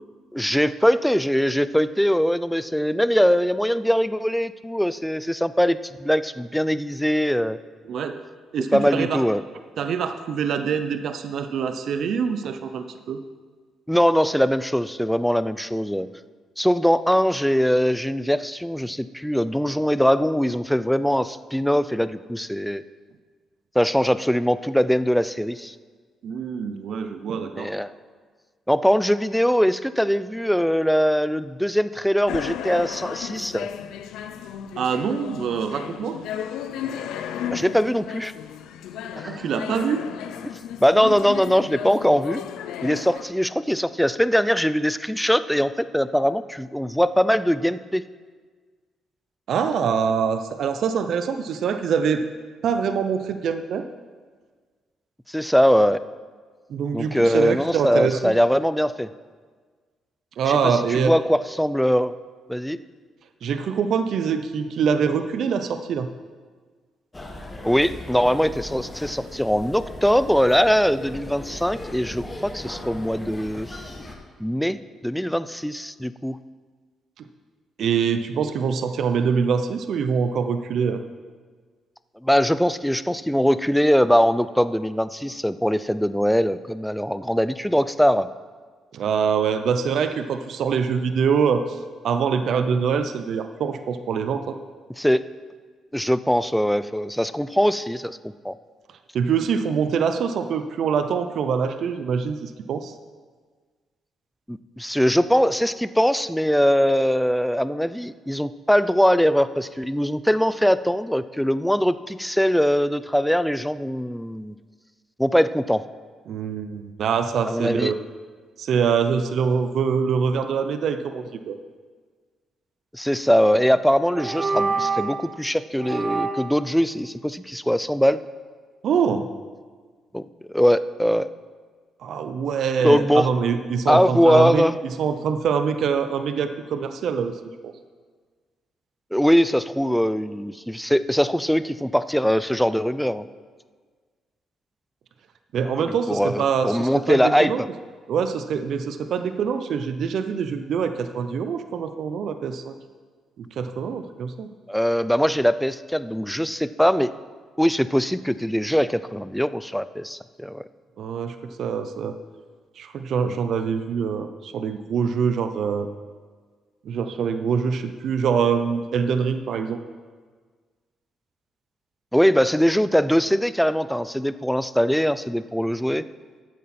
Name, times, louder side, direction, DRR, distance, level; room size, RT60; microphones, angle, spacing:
voice 1, 0.3-7.6 8.7-9.4 13.9-16.1 16.6-22.8 23.8-25.7 27.6-27.9 28.7-33.7 37.5-38.3 39.2-39.4 40.8-42.4 42.8-48.0 55.3-56.0 56.9-59.1 60.6-62.1 62.5-62.8 67.6-73.7 74.4-74.8 75.0-76.4 82.2-88.3 95.0-95.2 95.9-98.2 98.4-98.5 104.5-114.6 115.2-115.8 117.5-117.9 122.9-128.2 130.1-130.3 130.5-131.3 132.8-133.3 133.9-134.8 139.1-143.2 145.9-147.7 154.7-157.1 157.6-160.6 172.1-176.0, equal, ahead, 14 dB, 0.4 m, -21 dB
voice 2, 7.9-8.2 8.5-9.2 9.8-13.2 26.2-27.7 34.8-36.2 39.2-40.1 49.5-52.2 52.6-53.8 56.7-58.3 60.4-61.1 63.4-66.1 77.8-81.0 88.9-91.8 92.0-94.6 99.1-102.9 116.3-117.9 118.6-121.6 128.8-129.3 132.0-137.7 145.5-147.6 148.1-152.7 153.4-154.5 161.0-162.2 162.8-165.9 166.8-169.8, right 6 dB, 65° right, 9 dB, 0.6 m, -24 dB
sound 1, 32.3-43.2, left 9 dB, 85° left, 0.5 m, -34 dB
sound 2, 67.1-74.1, left 1 dB, 20° left, 1.6 m, -38 dB
sound 3, 123.4-123.7 124.1-125.2 125.8-126.6, right 4 dB, 35° right, 0.9 m, -26 dB
13.0 x 8.5 x 4.3 m, 1.5 s
cardioid pair, 90°, 0 cm